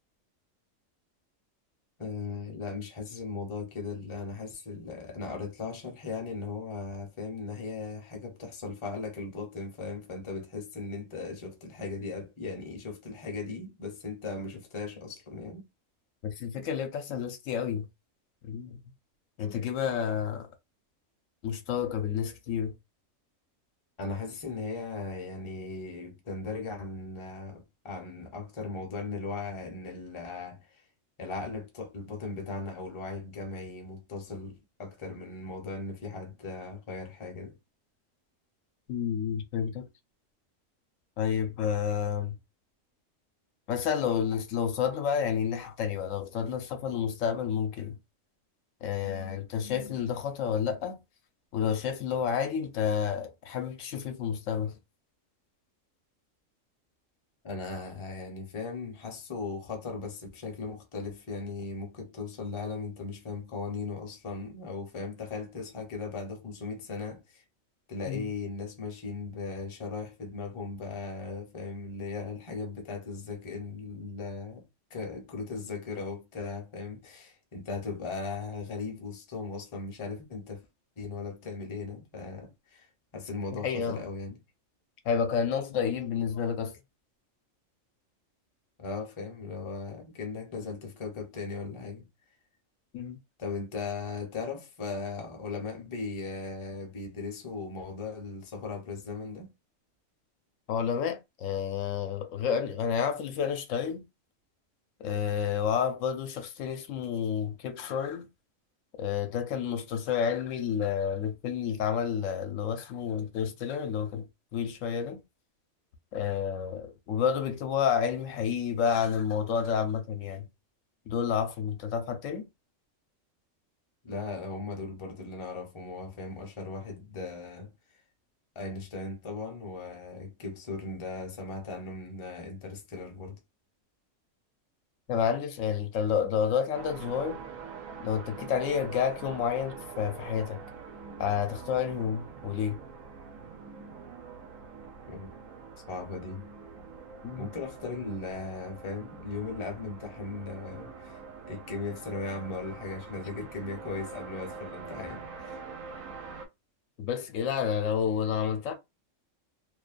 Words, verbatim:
أه لا، مش حاسس الموضوع كده. اللي انا حاسس اللي انا قريت لها شرح، يعني ان هو فاهم ان هي حاجه بتحصل في عقلك الباطن، فاهم؟ فانت بتحس ان انت شفت الحاجه دي قبل- يعني شفت الحاجه دي، بس انت ما شفتهاش اصلا يعني. بس الفكرة اللي هي بتحصل لناس كتير أوي. هي تجربة مشتركة بين ناس كتير. انا حاسس ان هي يعني بتندرج عن عن اكتر موضوع ان الوعي، ان ال- العقل بط- الباطن بتاعنا او الوعي الجمعي متصل اكتر من موضوع ان في حد غير حاجه. مم، فهمتك. طيب آه، مثلا لو لو افترضنا بقى يعني الناحية التانية بقى، لو افترضنا السفر للمستقبل ممكن، آه، انت شايف ان ده خطر ولا لأ؟ ولو شايف اللي هو عادي، انت حابب تشوف ايه في المستقبل؟ انا يعني فاهم، حاسه خطر بس بشكل مختلف. يعني ممكن توصل لعالم انت مش فاهم قوانينه اصلا، او فاهم تخيل تصحى كده بعد خمسمائة سنة مم. تلاقي الناس ماشيين بشرايح في دماغهم بقى، فاهم؟ اللي هي الحاجات بتاعت الذاكرة، كروت الذاكرة وبتاع، فاهم؟ انت هتبقى غريب وسطهم اصلا، مش عارف انت فين ولا بتعمل ايه هنا. فحاسس دي الموضوع خطر حقيقة. اوي يعني. هيبقى كأنهم فضائيين بالنسبة لك أصلا. اه فاهم، لو كأنك نزلت في كوكب تاني ولا حاجة. مم. طب انت تعرف آه، علماء بي آه، بيدرسوا موضوع السفر عبر الزمن ده؟ علماء آه غير أنا عارف اللي فيه أينشتاين، آه وعارف برضه شخص تاني اسمه كيب ثورن. آه ده كان مستشار علمي ل- للفيلم اللي اتعمل اللي هو اسمه انترستيلر، اللي هو كان طويل شوية ده. آه وبرضه بيكتبوا علم حقيقي بقى عن الموضوع ده عامة يعني. دول اللي عارفهم. أنت تعرف حد تاني؟ لا، هم دول برضو اللي نعرفهم. هو فاهم أشهر واحد آه، أينشتاين طبعا، وكيب ثورن ده سمعت عنه من انترستيلر برضو. طب عندي سؤال. أنت لو لو دلوقتي عندك زهور، لو اتكيت عليه يرجعك يوم معين في في حياتك، هتختار أنهي يوم وليه؟ صعبة دي. مم. ممكن أختار ال- آه، فاهم اليوم اللي قبل امتحان آه، الكيمياء في ثانوية عامة ولا حاجة، عشان أذاكر كيمياء كويس قبل ما أدخل الامتحان. بس كده أنا لو لو عملتها.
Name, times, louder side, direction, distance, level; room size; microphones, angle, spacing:
voice 1, 2.0-15.6 24.0-30.9 31.2-37.6 49.0-49.9 57.4-67.4 67.9-74.6 74.9-80.6 81.0-82.9 83.1-84.4 88.8-92.1 93.4-99.5 124.0-127.7 128.6-133.4 145.1-145.3 145.8-146.4 147.4-151.2 151.5-155.6, left 4 dB, 35° left, 0.5 m, -38 dB
voice 2, 16.2-17.9 18.4-18.8 19.4-20.5 21.4-22.7 38.9-39.9 41.2-42.4 43.7-48.0 48.8-51.0 51.5-54.8 68.1-68.3 83.6-84.0 85.0-86.8 92.9-93.2 100.7-104.0 105.0-108.3 109.0-115.2 116.1-120.5 121.1-122.5 135.1-137.4 138.0-140.6 141.2-142.8 147.2-147.5 157.0-158.7, left 7 dB, 75° left, 0.9 m, -30 dB
sound 1, 136.7-156.5, right 5 dB, 90° right, 1.0 m, -45 dB
2.6 x 2.2 x 2.4 m
omnidirectional pair, 1.4 m